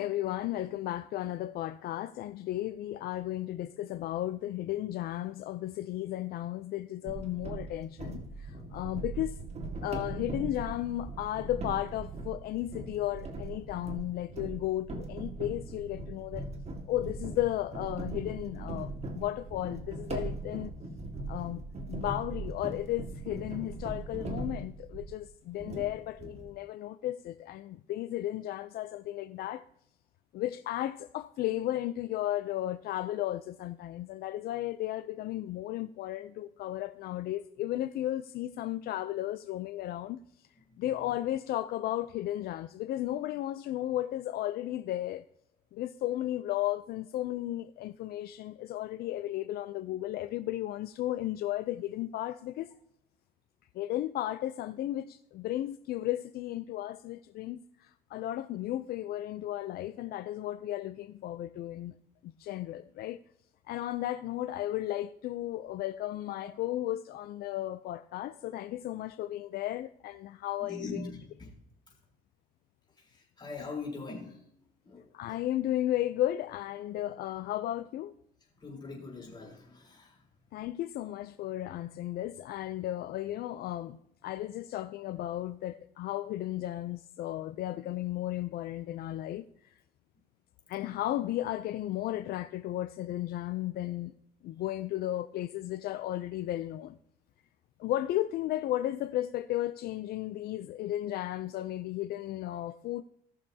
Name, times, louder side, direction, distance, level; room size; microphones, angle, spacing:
voice 1, 0.0-9.4 9.8-16.5 16.9-20.7 21.3-21.6 21.9-29.6 30.3-40.5 40.8-45.2 45.7-52.7 53.7-61.9 62.2-63.2 63.7-71.1 75.1-78.1 80.5-89.4 90.7-94.1 94.4-97.0 97.8-103.0, left 14 dB, 65° left, 0.5 m, -34 dB
sound 1, 7.0-25.2 25.6-26.5, right 3 dB, 40° right, 1.8 m, -40 dB
voice 2, 70.6-71.5 73.1-74.4 74.9-75.1 78.6-80.2, left 3 dB, 25° left, 3.9 m, -42 dB
18.0 x 6.8 x 2.8 m
cardioid pair, 110°, 17 cm